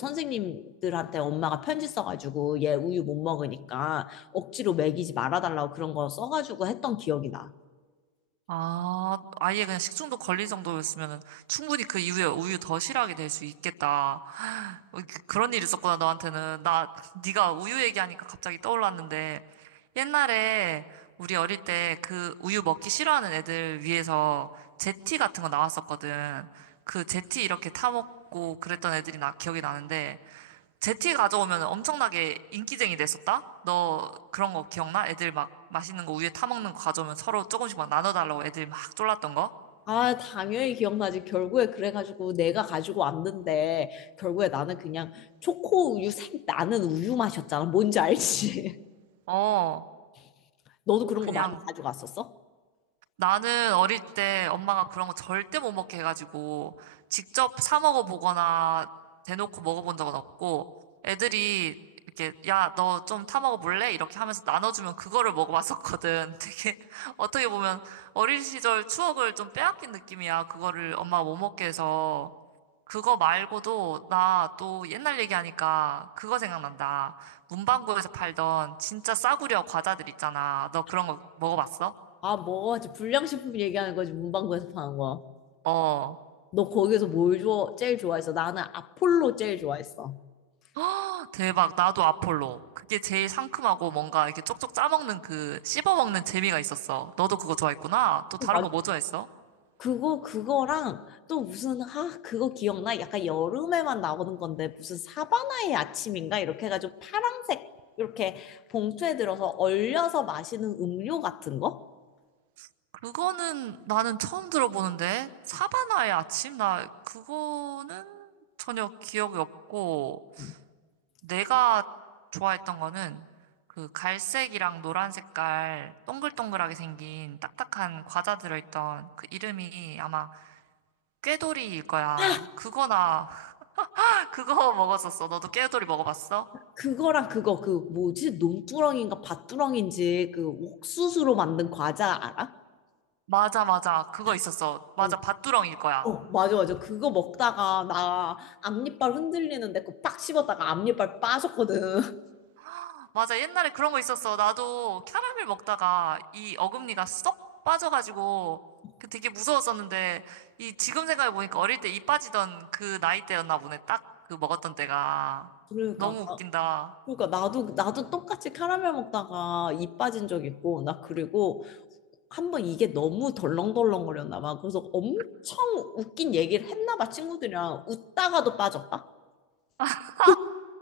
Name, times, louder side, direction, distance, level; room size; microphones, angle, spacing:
voice 1, 0.0-7.5 39.9-48.8 50.9-52.3 82.2-85.2 86.5-90.2 98.4-98.7 99.8-107.7 108.0-111.8 120.4-120.5 132.2-132.5 136.8-142.5 144.3-144.4 145.0-145.1 146.0-152.2 165.7-166.4 167.1-171.8 172.3-179.1 180.3-180.4, left 11 dB, 35° left, 0.8 m, -28 dB
voice 2, 8.5-19.4 20.0-28.0 28.3-39.5 49.3-49.8 51.3-51.6 53.2-58.9 59.3-60.6 61.0-61.7 62.2-72.3 72.9-81.9 85.6-86.2 90.8-99.3 112.6-112.7 113.0-118.3 118.6-120.6 121.2-121.8 122.3-123.2 123.8-130.4 131.2-132.4 132.6-136.5 143.3-146.1 152.6-157.3 157.7-158.6 159.0-164.0 164.3-165.5 166.0-166.9 179.8-180.4, right 15 dB, 50° right, 0.9 m, -28 dB
24.5 x 22.5 x 9.7 m
figure-of-eight pair, 90°, 0 cm